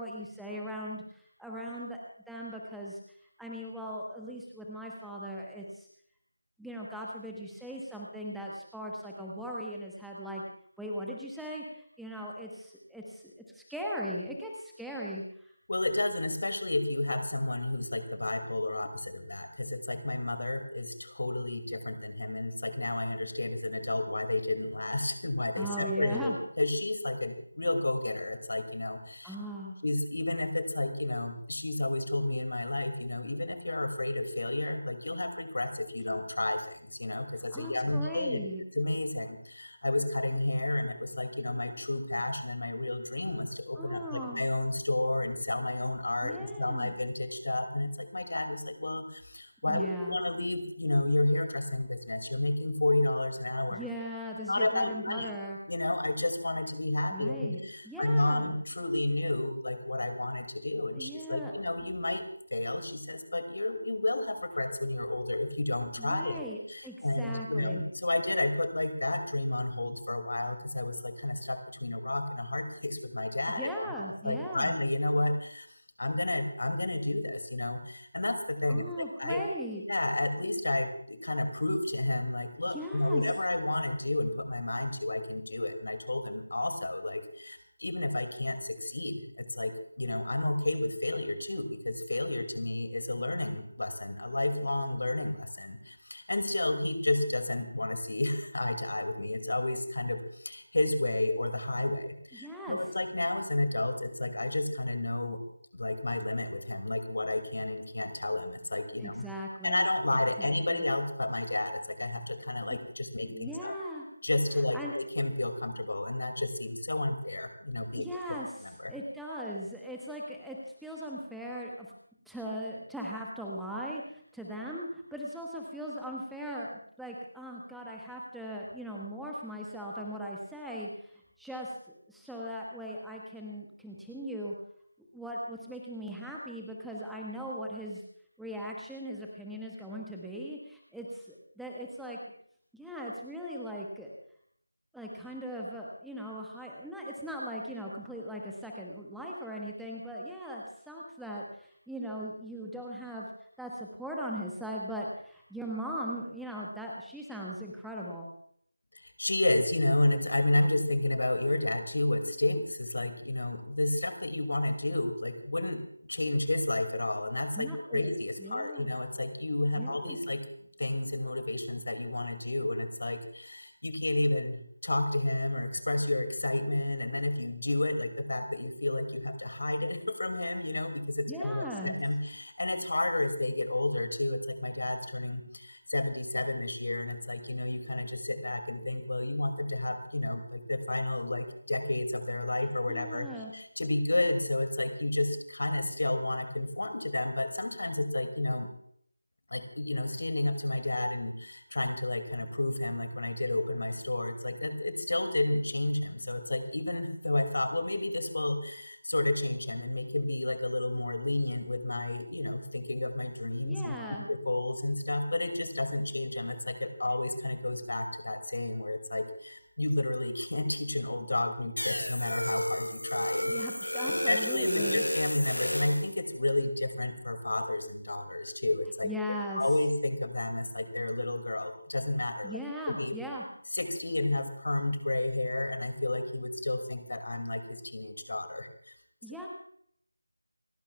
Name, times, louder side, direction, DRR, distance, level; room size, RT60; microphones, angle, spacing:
voice 1, 0.0-2.0 2.3-5.9 6.6-10.4 10.8-13.2 13.5-15.5 25.5-26.4 29.2-29.8 37.3-38.6 43.8-44.4 46.2-46.9 49.7-50.2 53.7-55.6 57.0-57.6 57.8-58.5 60.9-61.9 66.0-67.8 73.5-74.8 78.7-79.8 82.7-83.2 102.3-102.8 109.0-110.9 113.2-114.1 114.7-115.0 117.9-121.9 122.3-134.5 135.0-138.0 138.4-142.2 142.7-144.1 144.9-158.3 167.5-168.0 168.4-168.9 169.7-170.2 181.3-181.9 192.9-193.5 213.6-214.3 223.4-225.0 229.0-229.7 232.4-233.4 239.2-239.5, equal, ahead, -4 dB, 1.1 m, -39 dB
voice 2, 15.7-29.3 29.8-38.4 38.7-53.8 54.5-55.3 55.7-62.2 62.5-66.4 66.7-73.7 74.2-75.7 76.0-79.4 79.9-105.4 105.7-109.2 109.6-113.7 114.2-118.1 118.6-118.9 159.0-165.8 166.1-170.4 170.8-193.3 193.5-198.7 199.5-214.0 214.3-223.5 223.8-223.9 224.2-229.1 229.6-232.6 233.0-233.2 233.7-237.6 237.9-238.7, left 2 dB, 50° left, 7 dB, 2.4 m, -31 dB
sound 1, 221.8-226.1, left 1 dB, 70° left, 1.4 m, -32 dB
29.0 x 15.5 x 2.3 m, 0.65 s
figure-of-eight pair, 165°, 0 cm